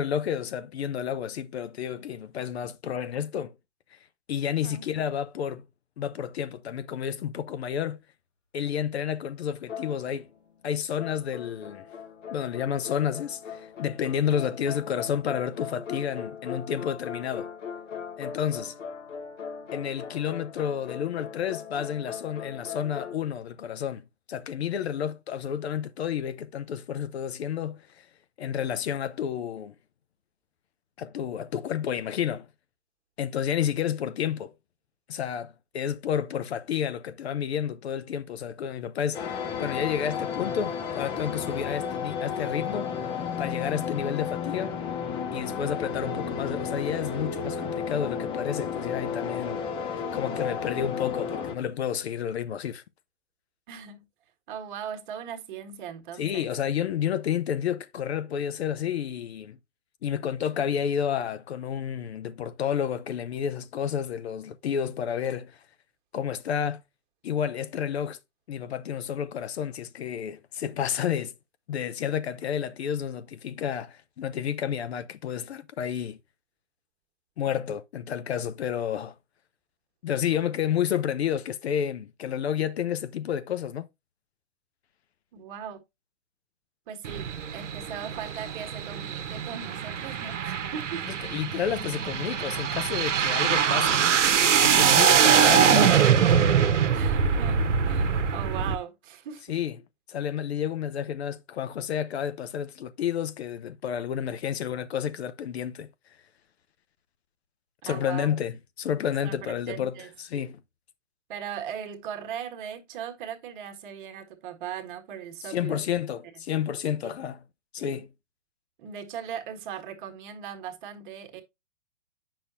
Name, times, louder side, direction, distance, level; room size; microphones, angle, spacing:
voice 1, 0.0-3.5 4.3-5.6 6.0-8.0 8.5-10.3 10.6-11.8 12.3-17.5 18.2-18.7 19.7-28.0 28.4-29.7 31.0-32.5 33.2-34.5 35.1-39.3 39.6-42.9 43.4-44.7 45.3-49.7 50.1-52.8 56.2-59.6 60.0-65.6 66.1-66.8 67.2-68.2 68.5-71.3 71.7-76.2 77.4-79.1 80.0-83.9 91.1-94.0 94.5-96.0 99.5-99.8 100.1-105.9 107.8-110.6 115.5-117.4 117.7-118.1, left 9 dB, 60° left, 0.8 m, -30 dB
sound 1, 9.7-10.5 11.0-23.2, left 7 dB, 75° left, 1.6 m, -40 dB
sound 2, 39.1-51.6, left 6 dB, 15° left, 0.6 m, -32 dB
voice 2, 53.7-54.0 54.5-56.5 80.3-80.5 85.3-85.8 86.9-91.1 96.9-99.4 107.8-108.3 109.2-110.5 111.3-115.8 117.0-117.1 117.8-118.0 118.8-121.4, right 8 dB, 40° right, 1.5 m, -39 dB
sound 3, 87.0-98.8, right 7 dB, 70° right, 1.0 m, -23 dB
8.2 x 6.0 x 2.6 m
figure-of-eight pair, 120°, 37 cm